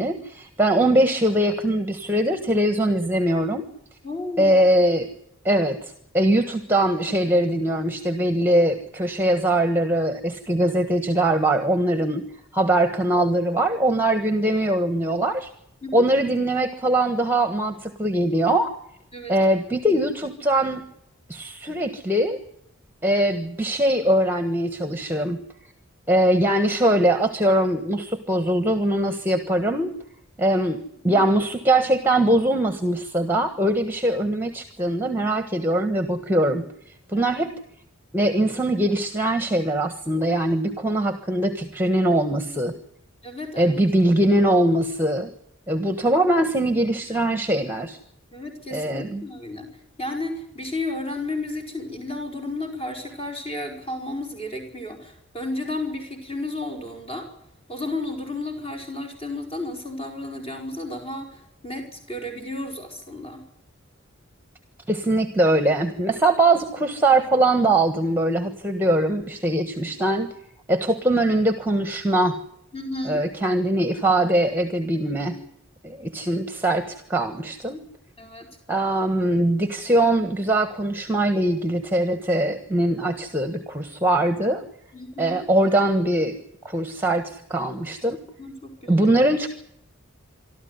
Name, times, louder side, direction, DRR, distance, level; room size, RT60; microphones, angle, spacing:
voice 1, 0.0-3.7 4.4-5.1 5.4-12.2 12.5-15.5 15.9-18.7 19.3-20.8 21.3-22.4 23.0-25.4 26.1-29.9 30.4-36.6 37.1-37.5 38.1-42.7 43.6-45.3 45.7-48.0 48.7-49.2 64.9-70.3 70.7-72.4 73.0-75.4 75.8-77.8 78.7-84.6 85.2-86.4 86.6-88.2 88.9-89.5, right 1 dB, 10° right, 9 dB, 1.4 m, -22 dB
voice 2, 4.0-4.5 12.1-12.2 15.8-16.1 19.1-19.4 31.0-31.2 37.1-37.4 43.2-43.7 48.3-57.3 57.7-63.4 72.7-73.2 78.2-78.5 84.9-85.5 88.4-89.1, left 2 dB, 30° left, 4 dB, 5.1 m, -33 dB
25.0 x 13.5 x 9.7 m, 0.75 s
head